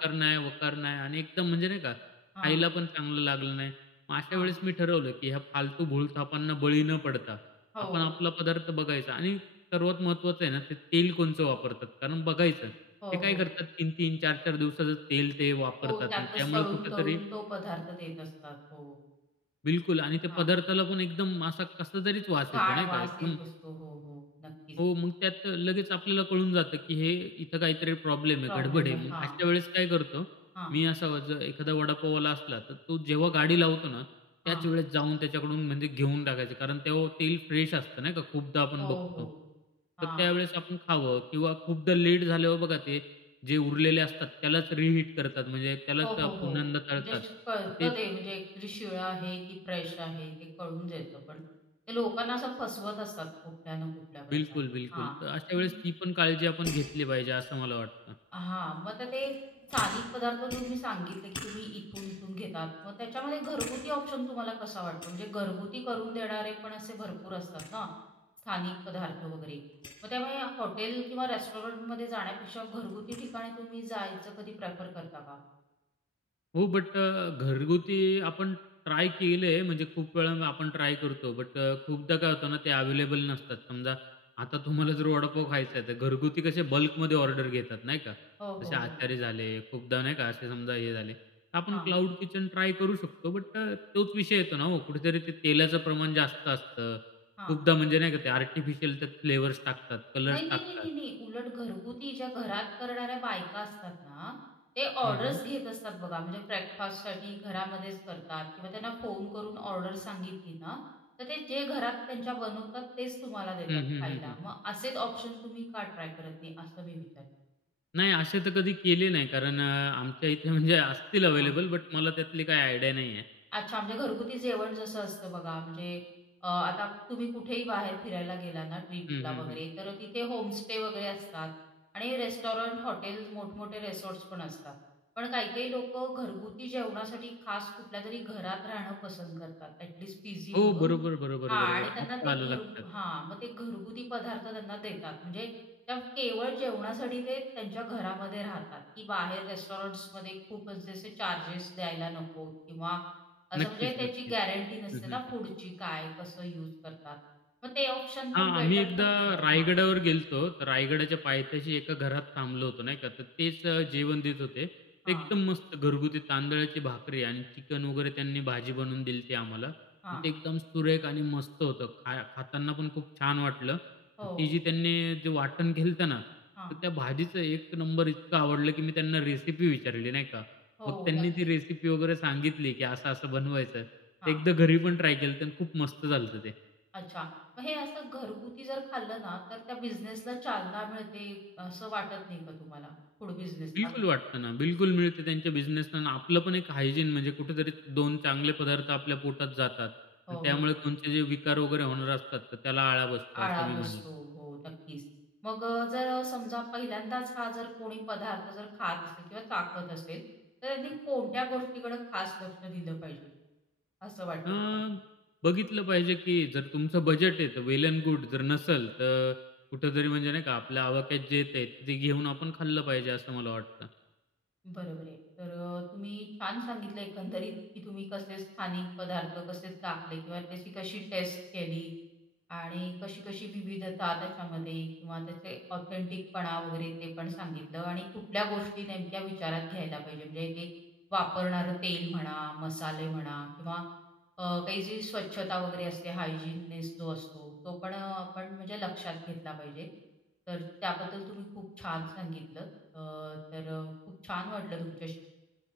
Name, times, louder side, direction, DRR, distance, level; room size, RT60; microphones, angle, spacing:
voice 1, 0.0-2.0 2.4-3.7 4.1-7.4 7.9-9.4 9.7-11.8 12.0-12.7 13.2-16.7 17.0-17.2 19.6-23.4 24.8-30.3 30.7-34.0 34.5-39.3 40.2-43.0 43.4-47.2 47.8-47.9 54.3-57.9 76.5-78.6 78.9-84.0 84.4-88.1 88.6-91.1 91.5-97.0 97.5-100.9 105.0-105.4 113.7-114.3 117.9-123.2 129.1-129.6 140.5-141.9 142.2-142.6 153.5-153.7 154.9-155.2 158.3-163.1 163.4-164.7 165.1-167.4 167.7-169.7 170.2-173.8 174.4-176.2 176.8-180.4 180.9-183.9 184.3-186.5 193.8-199.9 200.4-204.0 214.4-215.0 215.4-219.4 219.7-223.9, left 4 dB, 55° left, 9 dB, 0.9 m, -29 dB
voice 2, 7.7-8.0 13.0-13.4 15.8-19.0 20.3-20.5 22.5-24.5 28.5-29.3 30.5-30.7 34.4-34.6 38.8-39.3 40.0-40.3 46.0-46.6 47.0-47.2 47.5-51.4 51.9-55.1 55.5-55.7 58.3-59.3 59.7-67.9 68.5-69.6 70.0-75.4 88.4-89.0 91.7-91.9 97.4-97.6 100.3-104.3 104.8-110.8 111.2-113.7 114.0-117.3 121.4-121.5 123.5-126.0 126.4-131.5 131.9-134.7 135.2-140.9 141.5-145.5 145.9-153.0 153.5-157.1 157.7-159.7 165.0-165.3 170.0-170.2 174.2-174.5 176.6-176.7 180.8-181.5 184.2-184.4 186.9-187.3 187.6-192.9 193.2-194.0 200.3-200.7 203.3-204.6 204.9-205.0 205.4-210.2 210.6-213.3 214.0-214.4 214.7-214.8 224.6-227.5 227.8-231.9 232.5-240.7 241.1-243.8 244.4-249.9 250.5-252.7 252.9-253.9 254.2-255.2, equal, 5° left, 1 dB, 6.5 m, -37 dB
sound 1, 56.6-57.8 58.6-60.2 60.5-61.6 61.9-62.3 62.8-63.8 64.1-64.2 65.0-65.2 66.7-67.0 67.3-67.4 67.5-67.7 68.5-68.6 69.7-70.0 71.7-71.8 72.1-73.3, left 3 dB, 25° left, 7.1 m, -43 dB
29.5 x 26.5 x 6.8 m, 1.0 s
head